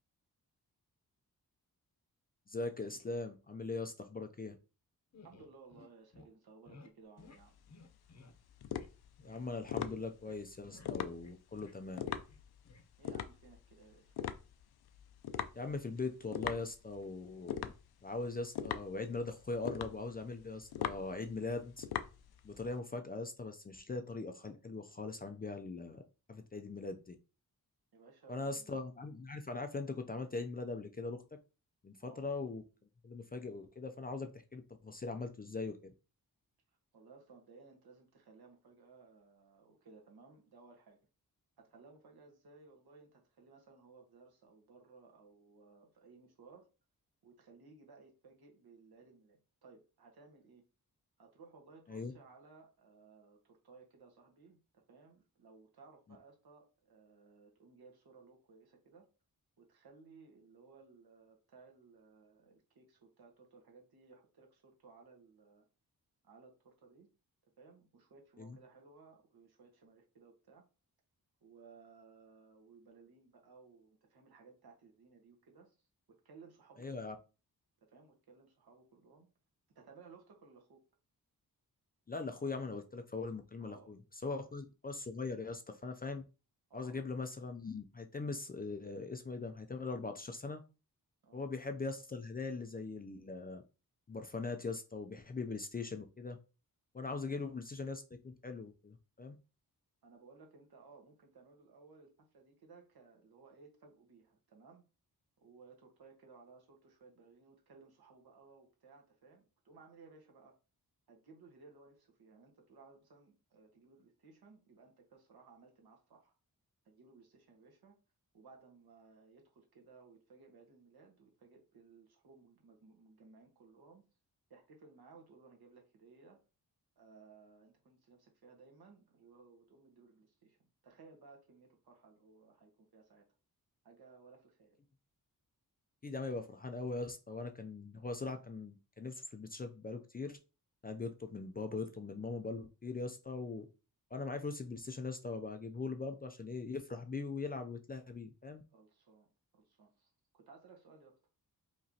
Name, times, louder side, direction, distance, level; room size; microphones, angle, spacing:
voice 1, 2.5-4.6 9.2-12.1 15.5-17.7 18.0-21.9 22.4-26.0 26.3-27.2 28.3-31.4 31.8-32.6 33.0-35.9 51.9-52.1 68.4-68.6 76.8-77.2 82.1-86.2 86.7-90.6 91.3-93.6 94.1-96.4 96.9-99.4 136.0-140.4 140.8-143.7 144.1-148.6, left 3 dB, 25° left, 0.3 m, -41 dB
sound 1, 5.1-5.9 6.1-6.3 6.7-6.9 7.2-7.4 7.7-8.4 8.7-8.9 9.2-9.4 9.7-10.4 10.7-12.4 12.6-12.9, left 3 dB, 45° left, 0.7 m, -58 dB
voice 2, 5.2-7.6 13.0-14.1 27.9-28.7 32.0-32.3 36.9-41.0 41.6-46.7 47.2-50.6 51.2-59.1 59.6-65.7 66.2-67.1 67.6-70.7 71.4-77.2 77.8-79.3 79.7-80.8 83.6-83.9 84.2-84.4 86.7-87.0 91.2-91.5 97.1-97.6 100.0-104.9 105.4-110.6 111.1-116.3 116.8-118.0 118.3-124.1 124.5-126.4 127.0-133.3 133.8-134.8 148.7-151.2, right 4 dB, 75° right, 1.3 m, -60 dB
Tapping Fingers, 7.2-22.8, left 9 dB, 80° left, 0.5 m, -42 dB
5.1 x 3.0 x 2.7 m
wide cardioid pair, 160°, 37 cm